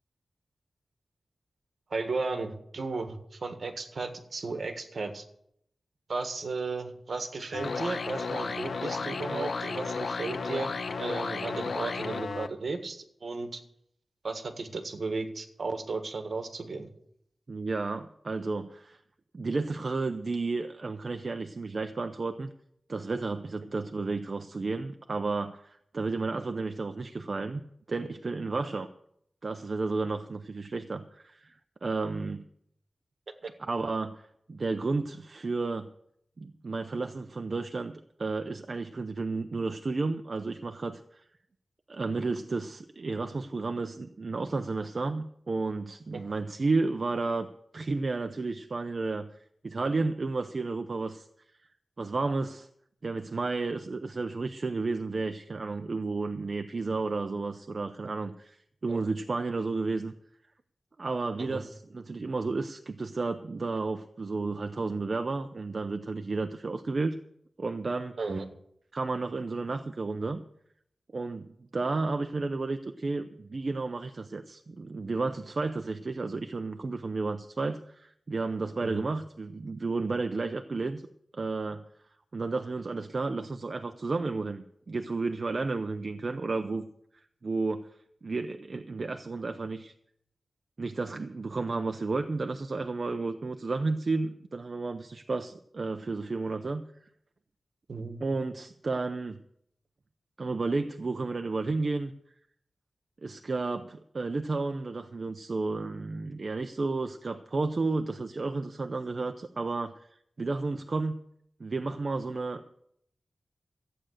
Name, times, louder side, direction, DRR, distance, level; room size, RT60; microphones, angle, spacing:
voice 1, 1.9-5.2 6.1-10.7 11.0-13.6 14.2-16.9 33.4-33.5 46.1-46.3 58.9-59.0 61.4-61.6 68.2-68.4 78.8-79.0 97.9-98.3, right 3 dB, 60° right, 6 dB, 1.6 m, -35 dB
sound 1, 7.5-12.5, left 4 dB, 80° left, 0.9 m, -33 dB
voice 2, 17.5-19.0 19.3-22.5 22.9-27.6 27.9-28.9 29.4-31.5 31.8-32.4 33.6-35.9 36.4-41.2 41.9-47.5 47.7-49.3 49.6-51.3 52.0-52.7 53.0-60.1 61.0-67.2 67.6-68.2 68.9-70.4 71.1-81.0 81.3-81.8 82.3-86.9 87.1-87.9 88.2-89.9 90.8-96.8 98.2-99.4 100.4-102.1 103.2-110.1 110.4-111.2 111.6-112.6, right 3 dB, 45° right, 7 dB, 0.6 m, -32 dB
14.5 x 8.8 x 6.5 m, 0.72 s
wide cardioid pair, 135°, 0 cm